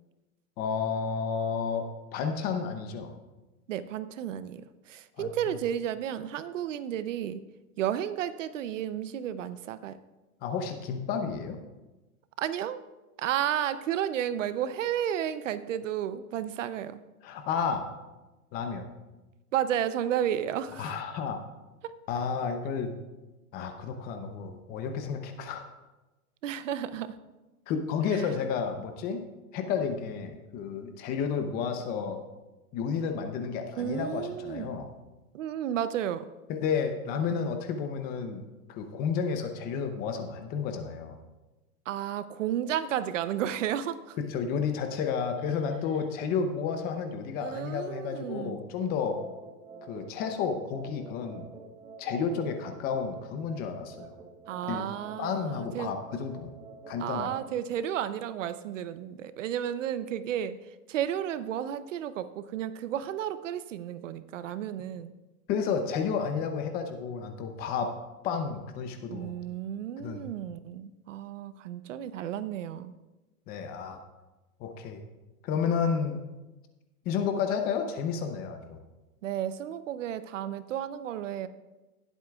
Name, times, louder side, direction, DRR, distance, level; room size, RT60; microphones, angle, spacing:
voice 1, 0.6-1.9 2.1-3.1 5.2-5.3 10.4-11.6 17.2-17.8 18.5-18.9 20.8-21.4 22.1-22.9 23.5-25.6 27.7-29.2 29.5-32.2 32.7-34.9 36.5-38.4 38.7-41.2 44.3-49.2 49.9-51.4 52.0-54.2 54.7-54.9 55.2-56.5 56.9-57.3 65.5-67.9 68.2-69.3 70.0-70.3 73.5-74.0 74.6-75.0 75.4-76.2 77.0-78.8, left 6 dB, 20° left, 6 dB, 0.7 m, -31 dB
voice 2, 3.7-7.4 7.8-10.0 12.4-12.8 13.2-17.0 19.5-20.9 21.8-21.9 26.4-27.2 28.1-28.3 33.8-34.7 35.3-36.3 41.9-44.2 47.4-48.6 54.5-55.9 57.0-65.1 69.1-72.9 79.2-81.5, right 10 dB, 55° right, 14 dB, 0.7 m, -32 dB
sound 1, 49.2-57.4, right 4 dB, 10° right, 1.1 m, -48 dB
19.0 x 8.2 x 2.4 m, 1.1 s
hypercardioid pair, 145°, 45 cm